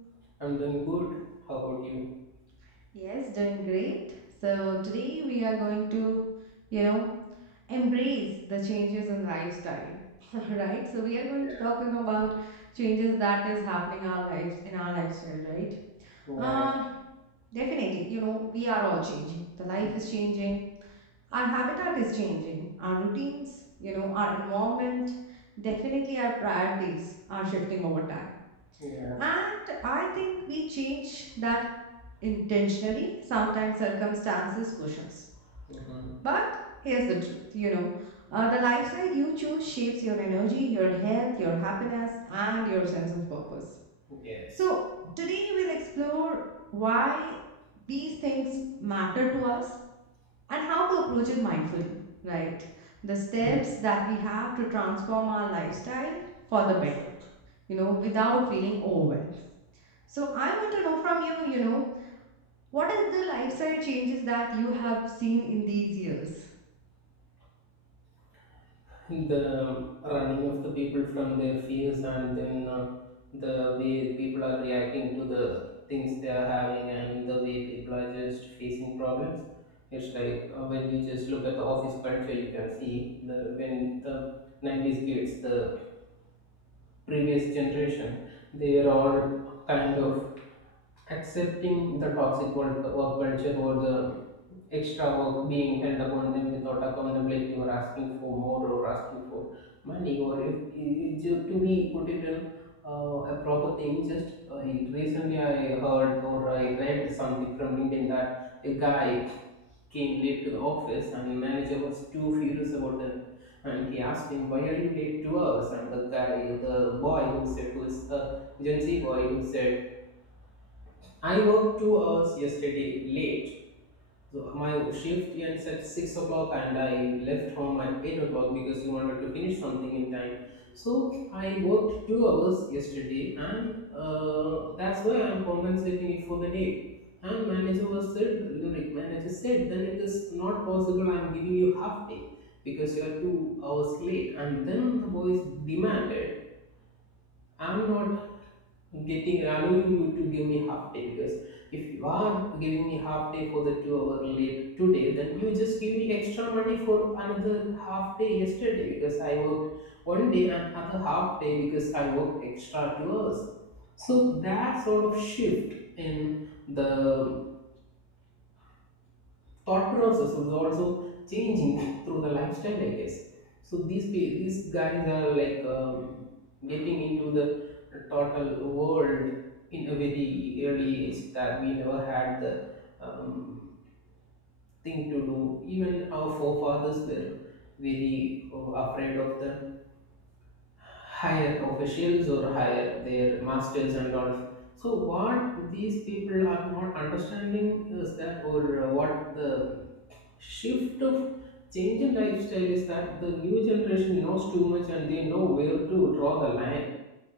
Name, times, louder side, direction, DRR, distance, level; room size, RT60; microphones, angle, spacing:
voice 1, 0.4-1.2 1.4-2.0 11.4-11.6 16.3-16.7 28.8-29.2 35.7-36.1 44.1-44.5 48.5-48.6 53.4-53.6 68.9-72.8 73.4-75.6 75.9-78.3 78.6-79.3 79.9-84.2 84.6-85.7 87.1-89.3 89.7-90.2 91.1-94.2 94.7-99.4 99.8-102.4 102.8-104.2 104.5-108.3 108.6-109.3 109.9-113.1 113.6-118.3 118.6-119.7 121.2-123.4 124.3-130.3 130.7-136.7 137.2-142.2 142.6-146.3 147.6-148.2 148.9-159.6 160.1-163.4 164.0-165.6 166.0-166.3 166.7-167.4 169.7-173.1 173.7-176.2 176.6-177.5 177.9-179.3 179.7-182.6 183.0-183.6 184.8-187.3 187.8-189.6 190.8-194.4 194.8-199.9 200.4-201.2 201.7-206.8, equal, 30° left, -9 dB, 0.4 m, -29 dB
voice 2, 2.9-4.0 4.4-6.2 6.7-7.1 7.7-10.0 10.3-15.7 16.0-16.8 17.5-20.6 21.3-23.5 23.8-25.0 25.6-27.0 27.3-28.2 29.2-31.6 32.2-35.2 36.2-36.4 36.8-37.9 38.3-43.6 44.6-44.8 45.0-46.4 46.7-47.3 47.9-48.5 48.8-49.6 50.5-52.0 52.2-52.5 52.8-56.2 56.5-57.1 57.7-59.3 60.1-61.8 62.7-66.3, right 3 dB, 65° right, -2 dB, 0.8 m, -29 dB
3.0 x 2.1 x 2.4 m, 0.96 s
omnidirectional pair, 1.6 m